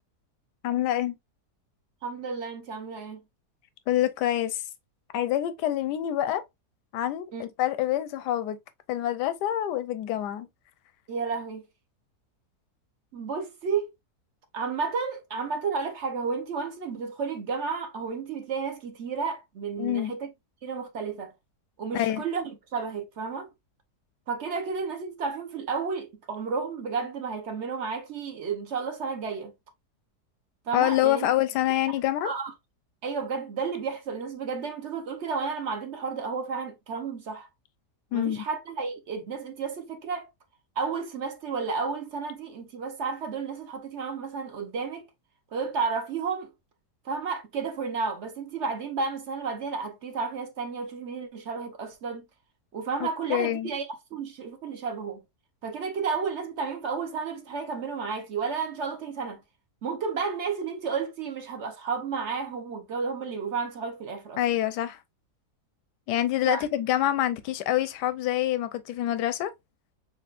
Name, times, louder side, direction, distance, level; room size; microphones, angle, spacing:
voice 1, 0.6-1.1 3.9-4.6 5.1-6.4 6.9-8.6 8.9-10.5 19.8-20.1 21.9-22.2 30.7-32.3 38.1-38.4 53.0-53.7 64.4-65.0 66.1-69.5, left 13 dB, 85° left, 1.2 m, -26 dB
voice 2, 2.0-3.2 7.3-7.4 11.1-11.6 13.1-13.9 14.5-20.3 20.6-21.3 21.8-22.4 22.7-23.5 24.3-29.5 30.7-31.3 32.2-32.5 33.0-37.5 38.1-40.3 40.8-45.1 45.5-46.5 47.0-52.3 52.7-55.2 55.6-59.4 59.8-64.4 66.5-66.6, right 5 dB, 50° right, 1.0 m, -32 dB
6.7 x 2.7 x 2.4 m
omnidirectional pair, 1.7 m